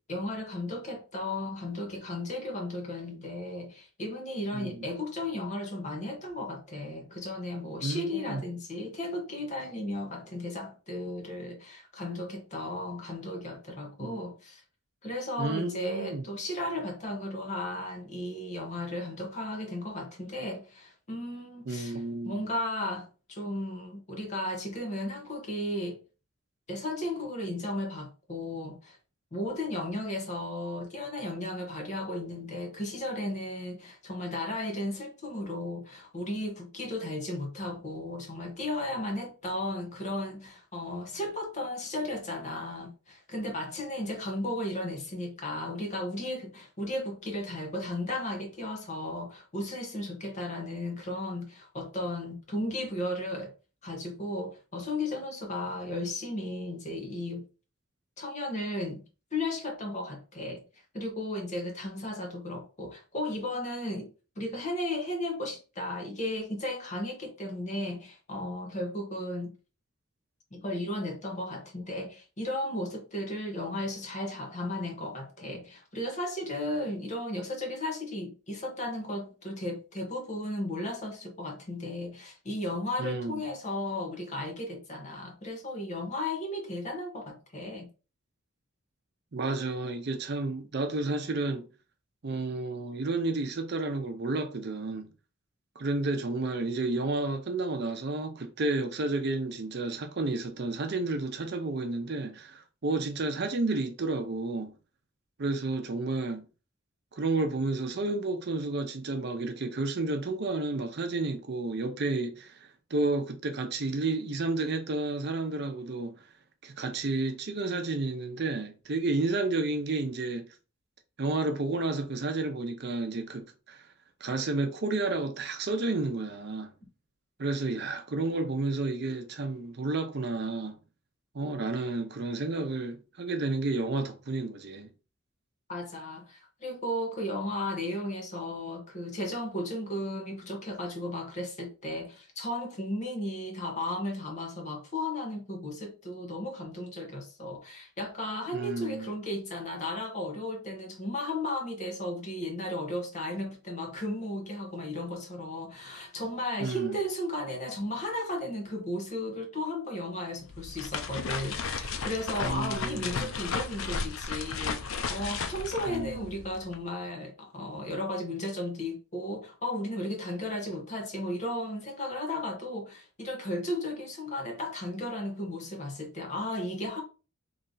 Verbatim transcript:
영화를 감독했던 감독이 강재규 감독이었는데 이분이 이런 음, 애국적인 영화를 좀 많이 했던 것 같아. 그 전에 뭐 음, 쉬리라든지 태극기 휘날리며 같은 대작들을 감독했던 음, 감독이었더라고. 그래서 이제 음, 또 실화를 바탕으로 한 이 영화를 감독하게 된 것 같은데, 음, 음, 뭔가 좀 우리가 지금은 한국이 이제 선진국으로 인정을 받고 모든 영역에서 뛰어난 역량을 발휘하고 있는데 그 시절에는 정말 나라 잃은 슬픔으로 우리 국기도 달지 못하고 정말 뛰어야만 했던 그런 어, 슬펐던 시절이었잖아. 근데 마침내 이제 강복을 이뤄냈으니까 우리가 우리의 우리의 국기를 달고 당당하게 뛰어서 우승했으면 좋겠다라는 그런 어떤 동기부여를 가지고 어, 손기정 선수가 열심히 이제 이 청년을 훈련시켰던 것 같아. 그리고 이제 그 당사자도 그렇고, 꼭 이번은 우리가 해내, 해내고 싶다. 이게 굉장히 강했기 때문에, 어, 결국은 이걸 이뤄냈던 것 같은데, 이런 모습들을 영화에서 잘 자- 담아낸 것 같아. 우리가 사실은 이런 역사적인 사실이 있었다는 것도 대, 대부분 몰랐었을 것 같은데, 이 영화를 음. 통해서 우리가 알게 됐잖아. 그래서 이 영화의 힘이 대단한 것 같아. 맞아. 이게 참, 나도 사실은, 어, 이런 일이 있었다라는 걸 몰랐거든. 그런데 정말 이제 영화가 끝나고 나서 그때 역사적인 진짜 사건이 있었던 사진들도 찾아보고 있는데, 어, 진짜 사진들이 있더라고. 그래서 정말 그런 걸 보면서 서윤복 선수가 진짜 막 이렇게 결승전 통과하는 막 사진이 있고, 옆에 또 그때 같이 일, 이, 삼 등 했던 사람들하고도 이렇게 같이 찍은 사진이 있는데 되게 인상적인 게 이제 영화를 보고 나서 그 사진을 보니까 이제 그 가슴에 코리아라고 딱 써져 있는 거야. 그래서 야, 그런 걸 보면서 이게 참 놀랐구나. 어, 라는 그런 생각을 하게 되는 게 영화 덕분인 거지. 맞아. 그리고 그 영화 내용에서 그 재정 보증금이 부족해가지고 막 그랬을 때 전 국민이 다 마음을 담아서 막 후원하는 그 모습도 너무 감동적이었어. 약간 한민족에 그런 음, 게 있잖아. 나라가 어려울 때는 정말 한 마음이 돼서 우리 옛날에 어려웠을 때 아이엠에프 때 막 금 모으게 하고 막 이런 것처럼 정말 힘든 음, 순간에는 정말 하나가 되는 그 모습을 또 한 번 영화에서 볼 수 있었거든. 그래서 아, 우리 음, 민족도 이런 민족이지. 어, 평소에는 음, 우리가 정말 어, 여러 가지 문제점도 있고, 어, 우리는 왜 이렇게 단결하지 못하지? 뭐 이런 생각을 하다가도 이런 결정적인 순간에 딱 단결하는 그 모습을 봤을 때, 아, 이게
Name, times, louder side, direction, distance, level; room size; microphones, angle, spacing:
voice 1, 0.1-14.6 15.0-26.0 26.7-29.0 29.3-53.5 53.8-57.4 58.2-59.0 59.3-60.6 60.9-64.1 64.4-69.6 70.5-87.9 135.7-177.0, left 1 dB, 35° left, 1.0 m, -35 dB
voice 2, 4.5-4.8 7.8-8.4 14.0-14.2 15.4-16.2 21.7-22.5 83.0-83.4 89.3-91.7 92.2-95.1 95.8-104.8 105.4-106.5 107.1-116.1 116.6-120.5 121.2-123.8 124.2-126.7 127.4-130.8 131.3-134.9 148.5-149.1 156.6-157.0 162.4-163.3 165.9-166.3, right 2 dB, 55° right, 0.6 m, -31 dB
sound 1, 160.4-166.8, left 5 dB, 85° left, 0.5 m, -34 dB
3.2 x 2.7 x 3.8 m
head